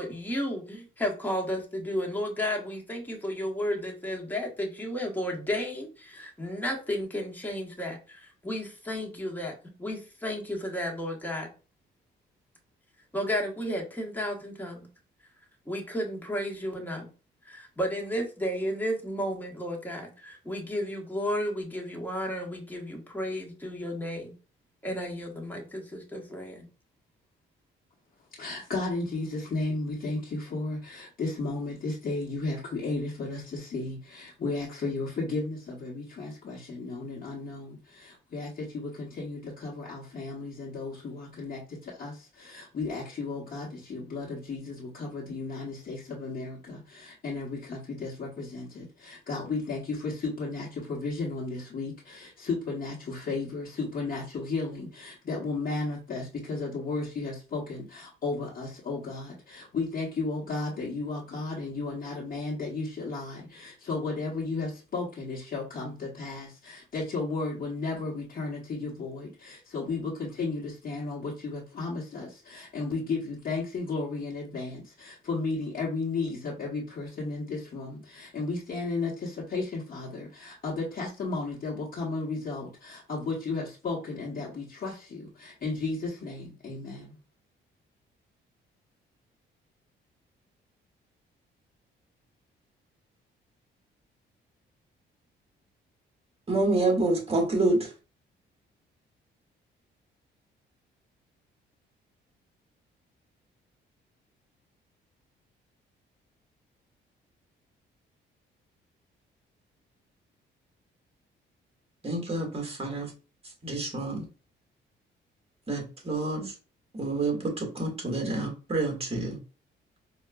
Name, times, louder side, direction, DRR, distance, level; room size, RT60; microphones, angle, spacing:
voice 1, 0.0-11.5 13.1-14.8 15.7-17.1 17.4-24.3 24.8-26.7, equal, 10° left, 0 dB, 1.1 m, -33 dB
voice 2, 28.4-87.2, left 3 dB, 45° left, -4 dB, 1.0 m, -34 dB
voice 3, 96.5-97.9 112.0-113.1 113.6-114.3 115.7-116.5 116.9-119.4, right 2 dB, 30° right, 1 dB, 1.6 m, -28 dB
4.6 x 2.2 x 2.3 m, 0.34 s
cardioid pair, 90°, 20 cm